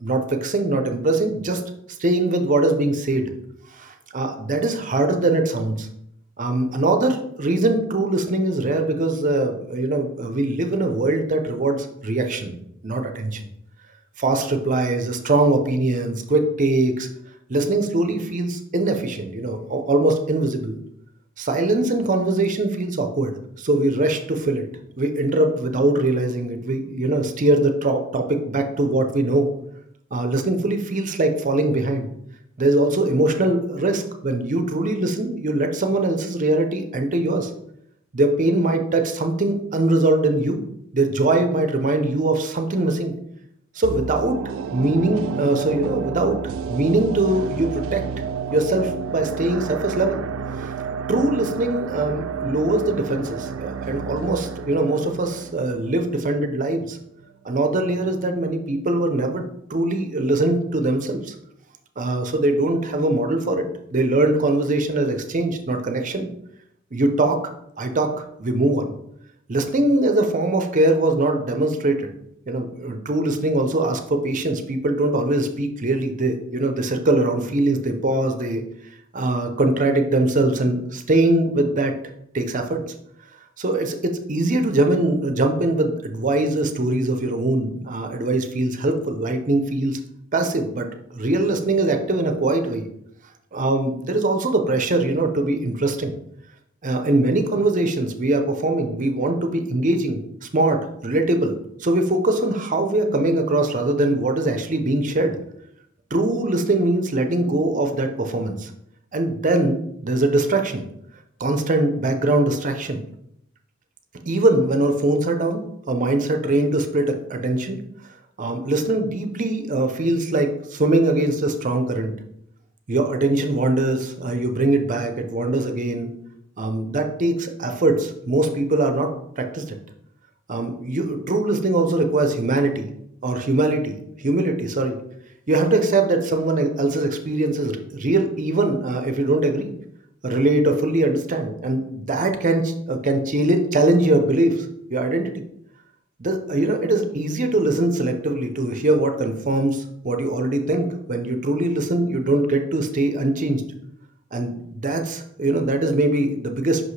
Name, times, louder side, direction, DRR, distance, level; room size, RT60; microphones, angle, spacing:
voice 1, 0.0-1.6 2.0-3.3 3.8-5.9 6.4-12.5 12.8-13.5 14.2-17.1 17.5-20.8 21.4-24.7 25.0-29.5 30.1-32.1 32.6-37.5 38.1-40.6 40.9-43.1 43.8-44.4 44.7-46.4 46.7-48.0 48.5-50.2 50.6-50.7 51.1-57.0 57.4-59.4 59.7-61.3 62.0-66.3 66.9-67.4 67.8-68.9 69.5-72.1 72.5-78.6 79.1-81.9 82.3-82.8 83.6-90.0 90.3-90.9 91.1-92.9 93.5-96.1 96.8-101.5 101.8-105.4 106.1-108.7 109.1-110.8 111.4-113.0 114.3-117.8 118.4-122.1 122.9-126.1 126.6-129.1 129.4-129.8 130.5-132.9 133.2-134.0 134.2-135.0 135.5-139.7 140.2-145.3 146.2-153.6 154.3-156.8, right 2 dB, 40° right, 6 dB, 0.6 m, -22 dB
sound 1, 43.8-56.9 57.2-57.3, right 6 dB, 85° right, 0.3 m, -31 dB
5.6 x 5.2 x 3.2 m, 0.74 s
head